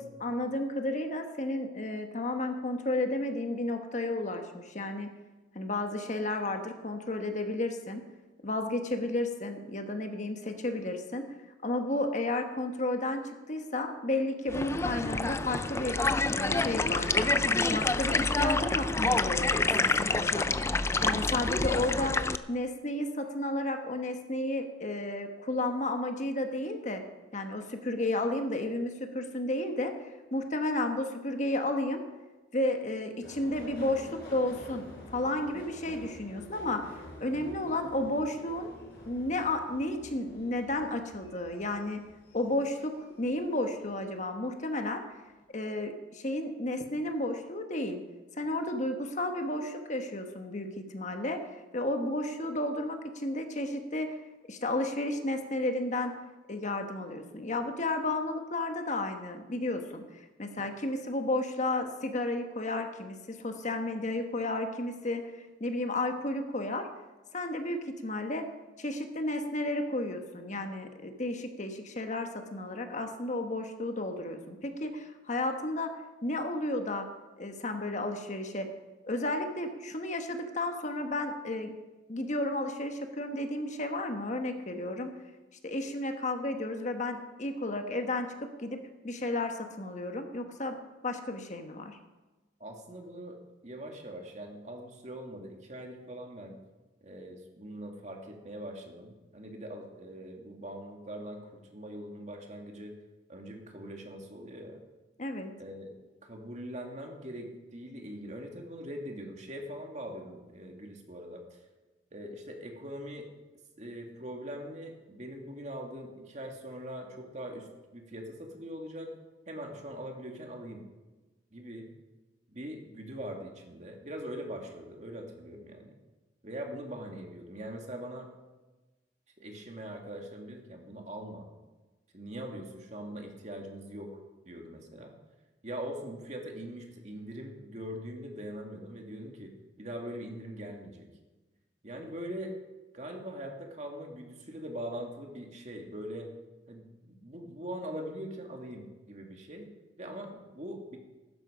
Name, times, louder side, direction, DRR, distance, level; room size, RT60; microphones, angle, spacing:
voice 1, 0.2-5.1 5.5-8.0 8.4-11.3 11.6-16.0 16.3-20.5 21.0-22.1 22.5-27.0 27.3-32.0 32.5-38.7 39.0-42.0 42.3-45.0 45.5-48.0 48.4-54.1 54.5-56.1 56.5-66.9 67.3-68.4 68.8-75.9 76.2-77.1 77.4-78.7 79.0-81.7 82.1-85.1 85.6-90.8 91.0-92.0 105.2-105.5, left 1 dB, 40° left, 6 dB, 1.2 m, -32 dB
sound 1, 14.5-22.4, left 3 dB, 15° left, 0.4 m, -28 dB
Subway metro underground, 33.2-43.9 44.3-45.0 45.3-45.4, left 1 dB, 60° left, 4.7 m, -49 dB
voice 2, 92.6-96.6 97.0-103.0 103.3-104.8 105.6-105.9 106.2-111.6 112.1-113.3 113.8-119.1 119.5-120.8 121.5-121.9 122.5-125.9 126.4-128.3 129.4-131.5 132.1-134.2 134.5-135.1 135.6-141.1 141.8-142.5 142.9-146.3 146.7-149.7 150.0-151.0, equal, 40° right, 2 dB, 2.2 m, -42 dB
15.5 x 12.5 x 5.0 m, 1.2 s
head